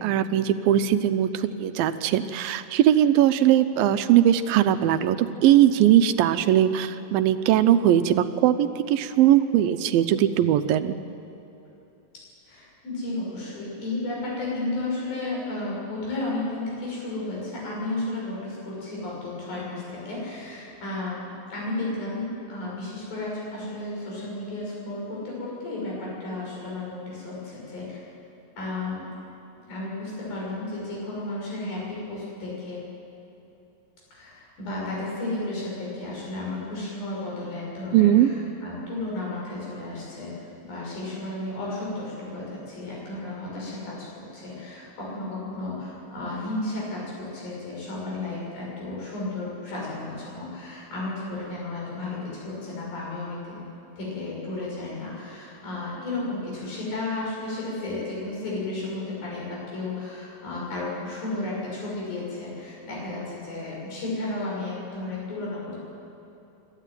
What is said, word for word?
আর আপনি যে পরিস্থিতির মধ্য দিয়ে যাচ্ছেন, সেটা কিন্তু আসলে আ শুনে বেশ খারাপ লাগলো। তো এই জিনিসটা আসলে মানে কেন হয়েছে বা কবে থেকে শুরু হয়েছে যদি একটু বলতেন? জি, অবশ্যই। এই ব্যাপারটা কিন্তু আসলে আ বোধহয় অনেকদিন থেকেই শুরু হয়েছে। আমি আসলে নোটিস করছি গত ছয় মাস থেকে। আম আমি দেখলাম আ বিশেষ করে আস আসলে সোশ্যাল মিডিয়া স্ক্রল করতে, করতে এই ব্যাপারটা আসলে আমার নোটিস হচ্ছে যে আম আমি বুঝতে পারলাম যে, যেকোনো মানুষের হ্যাপি পোস্ট দেখে বা তাদের সেলিব্রেশন দেখে আসলে আমার খুশি হওয়ার বদলে এক ধরনের হুম, আ তুলনা মাথায় চলে আসছে। বা সেই সময় আমি অসন্তুষ্ট হয়ে যাচ্ছি। এক ধরনের হতাশা কাজ করছে। কখনো, কখনো আ হিংসা কাজ করছে যে সবার লাইফ এত সুন্দর সাজানো গোছানো। আমার জীবনে কেন এত ভালো কিছু হচ্ছে না বা আমি অনেকদিন থেকে ট্যুরে যাই না। আ এরকম কিছু। সেটা আসলে সেটা সে যেকোনো সেলিব্রেশন হতে পারে বা কেউ আ কারো খুব সুন্দর একটা ছবি দিয়েছে। দেখা যাচ্ছে যে সেখানেও আমি এক ধরনের তুলনা কর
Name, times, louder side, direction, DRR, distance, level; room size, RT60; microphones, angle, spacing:
voice 1, 0.0-11.0 37.9-38.3, right 11 dB, 85° right, 11 dB, 2.5 m, -20 dB
voice 2, 12.5-28.0 28.6-29.1 29.7-32.8 34.1-53.6 54.0-65.8, left 2 dB, 85° left, -5 dB, 8.2 m, -33 dB
25.5 x 13.5 x 9.3 m, 3.0 s
omnidirectional pair, 4.1 m